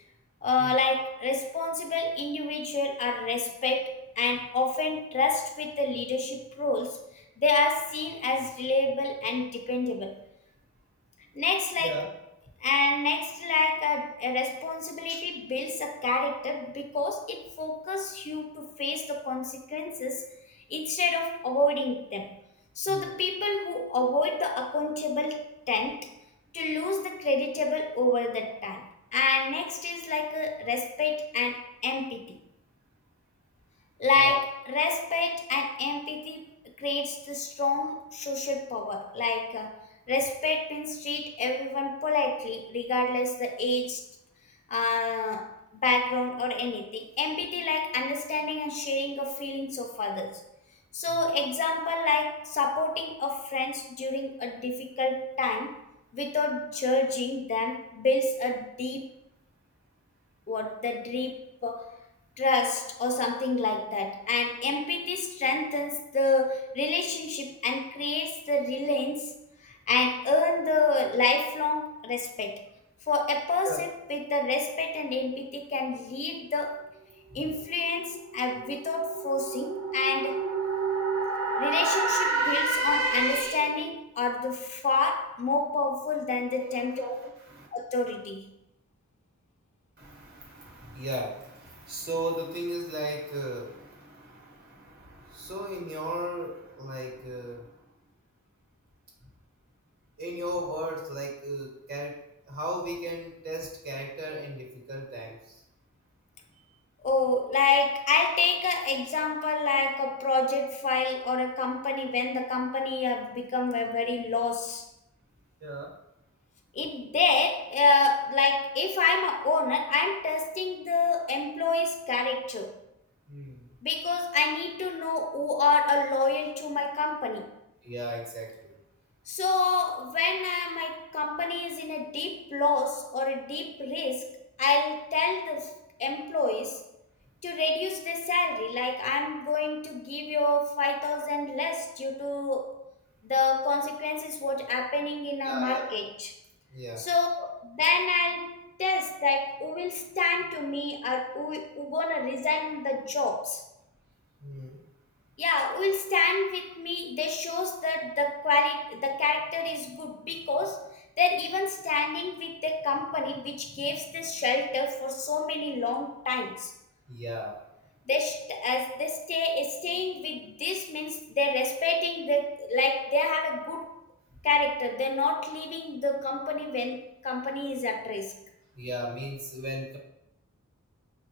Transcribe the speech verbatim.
Uh, like responsible individual are respect and often trust with the leadership roles. They are seen as reliable and dependable. Next, like and next, like a, a responsibility builds a character because it focuses you to face the consequences instead of avoiding them. So the people who avoid the accountable tend to lose the creditable over the time. And next is like a respect and empathy. Like respect and empathy creates the strong social power. Like uh, respect means treat everyone politely, regardless the age, uh, background, or anything. Empathy like understanding and sharing the feelings of others. So example like supporting a friend during a difficult time without judging them builds a deep what the deep uh, trust or something like that, and empathy strengthens the relationship and creates the reliance and earn the lifelong respect. For a person with the respect and empathy can lead the influence and without forcing, and relationship built on understanding are the far more powerful than the template of authority. Yeah. So the thing is like, uh, so in your like, uh, in your words, like, uh, char- how we can test character in difficult times. Oh, like I'll take an example like a project file or a company when the company have become a very loss. Yeah. If they uh, like if I'm a owner, I'm testing the employee's character Hmm. because I need to know who are uh, loyal to my company. Yeah, exactly. So when uh, my company is in a deep loss or a deep risk, I'll tell the employees to reduce their salary. Like I'm going to give you five thousand less due to the consequences what happening in a Yeah, market. yeah. So then I'll test that who will stand to me or who, who gonna resign the jobs. Hmm. Yeah, will stand with me. They shows that the quality the character is good because they're even standing with the company which gives this shelter for so many long times. Yeah. They st- as they stay staying with this means they're respecting the, like they have a good character. They're not leaving the company when company is at risk. Yeah, means when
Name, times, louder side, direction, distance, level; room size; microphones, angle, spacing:
voice 1, 0.4-7.0 7.4-10.2 11.3-11.9 12.6-20.2 20.7-22.3 22.8-26.1 26.5-32.4 34.0-36.5 36.8-44.0 44.7-45.6 45.8-50.4 50.9-55.8 56.1-59.1 60.5-62.0 62.4-69.3 69.6-72.7 73.1-76.9 77.3-80.4 81.6-87.0 87.7-88.5 107.0-114.8 116.8-122.8 123.8-127.5 129.3-136.8 137.4-142.7 143.2-146.3 147.0-153.6 155.4-166.7 168.1-173.9 174.4-178.3, left 3 dB, 30° left, 0.3 m, -28 dB
voice 2, 22.9-23.2 34.2-34.3 73.6-73.8 77.3-77.4 86.5-87.7 90.0-97.8 100.2-102.2 102.5-105.6 115.6-115.9 123.3-123.7 127.8-128.7 145.4-145.9 146.7-147.0 154.4-154.8 167.1-167.5 178.7-180.0, right 1 dB, 45° right, 1.0 m, -36 dB
sound 1, 77.7-83.8, right 3 dB, 70° right, 0.9 m, -29 dB
5.5 x 2.4 x 2.9 m
head